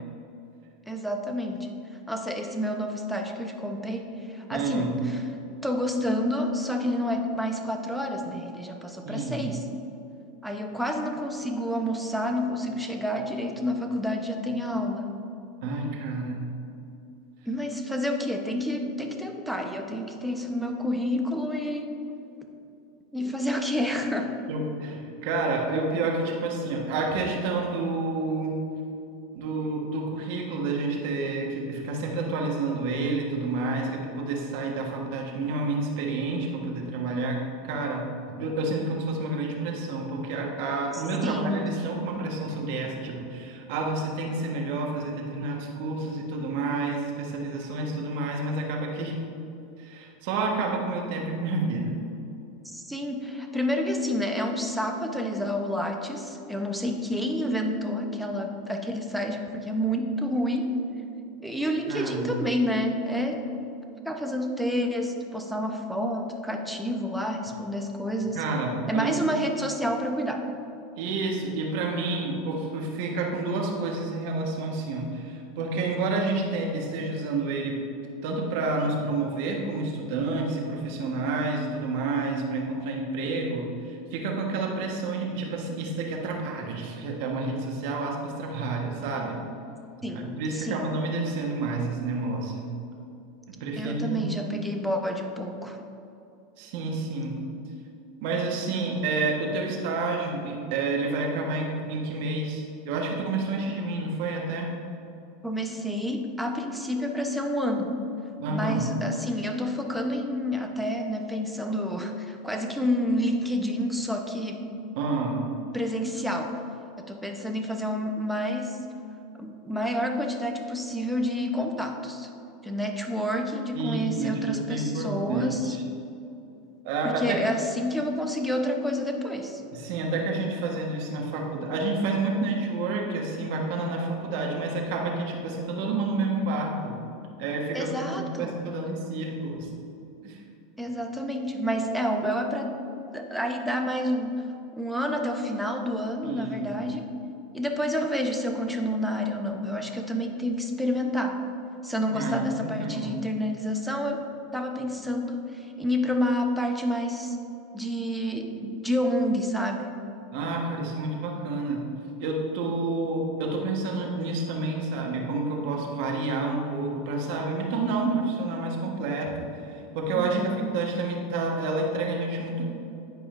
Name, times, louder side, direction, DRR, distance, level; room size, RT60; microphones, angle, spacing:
voice 1, 0.9-1.7 2.1-5.2 5.6-9.7 10.4-15.1 17.5-21.9 23.1-24.4 40.9-41.7 52.6-60.8 61.4-63.5 64.0-68.4 68.9-70.4 90.0-90.9 93.8-95.8 105.4-107.9 108.5-114.7 115.7-116.6 117.0-118.8 119.4-122.3 122.6-125.8 127.0-129.6 137.7-138.6 140.8-142.8 143.1-144.4 144.7-147.1 147.5-151.4 151.8-154.2 154.5-157.4 157.7-160.0 170.1-170.7, equal, ahead, 2 dB, 0.8 m, -29 dB
voice 2, 4.5-5.0 9.0-9.5 15.6-16.5 24.5-28.6 29.3-49.2 49.8-52.0 61.9-62.4 68.3-69.4 71.0-77.8 78.2-89.4 90.1-92.7 93.6-94.3 96.6-97.3 98.2-104.7 108.4-108.9 115.0-115.5 123.7-125.8 126.8-127.5 129.7-136.9 137.4-139.7 140.2-140.4 146.2-146.9 152.1-153.1 160.3-161.8 162.2-169.3 169.6-172.7, right 3 dB, 65° right, 0 dB, 1.3 m, -29 dB
11.5 x 4.9 x 2.6 m, 2.7 s
hypercardioid pair, 100°, 0 cm